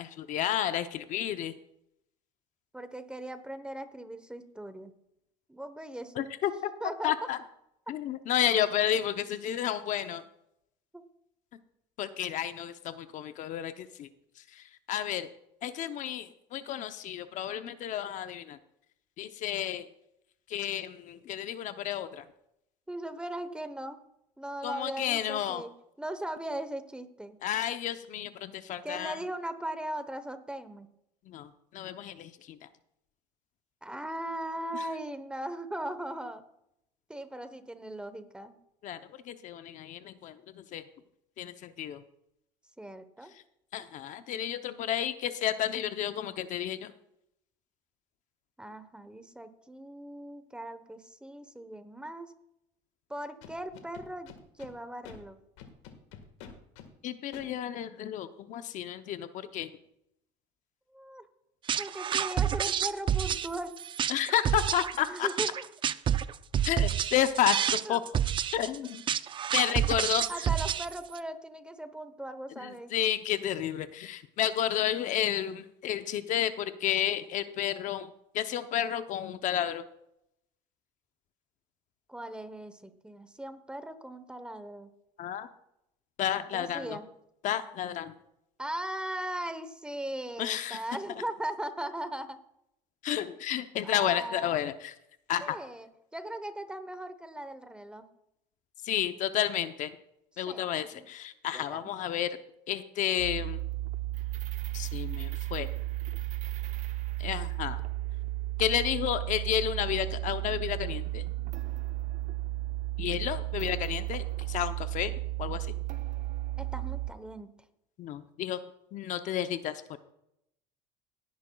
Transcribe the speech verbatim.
a estudiar, a escribir. Porque quería aprender a escribir su historia. Vos veis eso. No, ya yo perdí porque esos chistes son buenos. Porque, ay, no, está muy cómico, de verdad que sí. A ver, este es muy, muy conocido, probablemente lo van a adivinar. Dice que, que le digo una pared a otra. Si supieras que no. No, ¿cómo no, que no? No sabía de ese chiste. Ay, Dios mío, pero te falta. Que le dijo una pared a otra, sosténme. No, nos vemos en la esquina. Ay, no. Sí, pero sí tiene lógica. Claro, porque se unen ahí en el encuentro, entonces tiene sentido. ¿Cierto? Ajá, ¿tiene otro por ahí que sea tan divertido como el que te dije yo? Ajá, dice aquí, claro que sí, siguen más. ¿Por qué el perro llevaba reloj? El perro lleva el reloj, ¿cómo así? No entiendo, ¿por qué? Porque quería ser un perro puntual. Te pasó. Me recordó. Hasta los perros pero tienen que ser puntual, ¿vos sabés? Sí, qué terrible. Me acordó el, el, el chiste de por qué el perro, ¿qué hacía un perro con un taladro? ¿Cuál es ese? Que hacía un perro con un taladro. Ah, está ladrando. Está ladrando. Ay, sí. Está, está buena, está buena. Ajá. Sí, yo creo que este está mejor que la del reloj. Sí, totalmente. Me sí. gustaba ese. Ajá, vamos a ver. Este. Sí, me fue. Ajá. ¿Qué le dijo el hielo a una, vida, a una bebida caliente? ¿Hielo? ¿Bebida caliente? ¿Quizás un café o algo así? Estás muy caliente. No, dijo, no te derritas por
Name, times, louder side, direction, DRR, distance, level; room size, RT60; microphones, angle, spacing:
voice 1, 0.0-1.5 6.1-6.7 7.0-7.4 7.9-10.2 12.0-14.1 14.4-15.3 15.6-18.6 19.2-19.9 20.5-22.3 24.6-25.6 27.4-29.2 31.3-32.6 34.7-34.9 38.8-40.8 41.4-42.0 43.7-46.9 57.0-59.7 64.1-65.3 66.6-68.0 68.5-69.0 69.5-70.5 72.6-79.8 85.2-85.5 86.2-87.0 87.4-88.1 90.4-90.8 93.0-94.9 95.3-95.6 98.8-99.9 100.4-102.4 102.7-103.6 104.7-105.7 107.2-107.8 108.6-111.3 113.0-115.1 115.4-115.7 118.0-118.6 118.9-119.8, left 10 dB, 55° left, 10 dB, 0.7 m, -31 dB
voice 2, 2.7-4.9 5.5-6.2 6.8-7.1 7.9-8.0 10.9-11.0 22.9-24.0 24.4-25.7 26.0-27.4 28.8-30.9 33.8-36.4 37.1-38.5 42.8-43.3 48.6-52.3 53.1-54.3 54.6-55.4 60.9-61.3 61.8-63.8 65.1-65.6 67.8-68.0 70.3-72.9 82.1-84.9 86.5-87.0 88.6-92.4 93.8-94.6 95.4-95.9 96.1-98.0 100.4-100.6 100.9-101.1 101.5-101.9 116.6-117.5, right 1 dB, 5° right, 11 dB, 1.0 m, -38 dB
Scratching (performance technique), 53.4-54.7 55.0-55.2 55.6-56.9 57.3-57.4, left 8 dB, 90° left, 1.7 m, -47 dB
sound 1, 61.7-71.2, right 9 dB, 30° right, 0.4 m, -29 dB
Eerie Ambience, 103.2-117.1, right 16 dB, 55° right, 0.8 m, -34 dB
18.0 x 10.0 x 2.3 m, 0.79 s
supercardioid pair, 110°, 16 cm